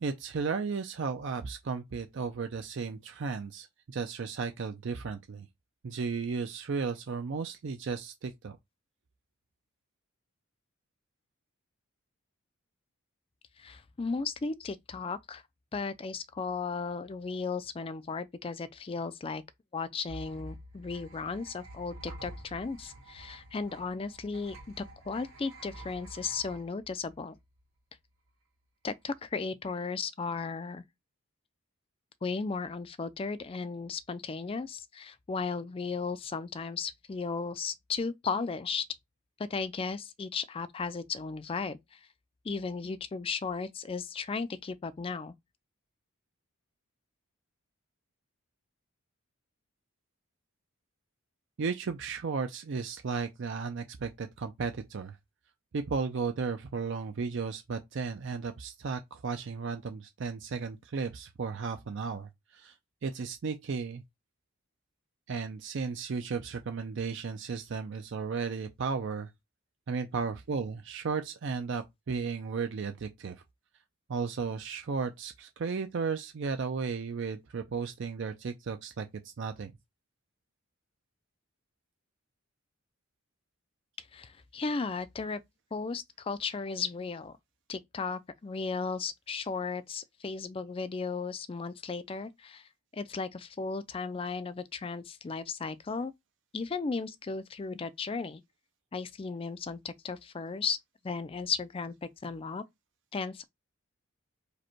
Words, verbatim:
It's hilarious how apps compete over the same trends, just recycled differently. Do you use Reels or mostly just TikTok? Mostly TikTok, but I scroll Reels when I'm bored because it feels like watching reruns of old TikTok trends. And honestly, the quality difference is so noticeable. TikTok creators are way more unfiltered and spontaneous, while Reels sometimes feels too polished. But I guess each app has its own vibe. Even YouTube Shorts is trying to keep up now. YouTube Shorts is like the unexpected competitor. People go there for long videos but then end up stuck watching random ten second clips for half an hour. It's sneaky, and since YouTube's recommendation system is already power, I mean powerful, shorts end up being weirdly addictive. Also, shorts creators get away with reposting their TikToks like it's nothing. Yeah, the repost culture is real. TikTok, Reels, Shorts, Facebook videos months later. It's like a full timeline of a trend's life cycle. Even memes go through that journey. I see memes on TikTok first, then Instagram picks them up. Then,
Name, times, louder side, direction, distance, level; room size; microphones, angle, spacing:
voice 1, 0.0-5.5 5.8-8.6 51.6-55.2 55.7-62.8 63.0-64.0 65.3-69.3 69.9-73.4 74.1-79.7, right 5 dB, 55° right, 0.4 m, -34 dB
voice 2, 13.6-15.4 15.7-19.4 19.7-27.4 28.8-30.8 32.2-38.8 39.5-42.0 42.4-45.3 84.0-85.4 85.7-87.3 87.7-96.1 96.5-98.4 98.9-100.8 101.0-102.6 103.1-103.4, left 4 dB, 25° left, 0.3 m, -35 dB
sound 1, 20.1-27.6, right 1 dB, 80° right, 1.6 m, -48 dB
5.0 x 2.2 x 4.4 m
head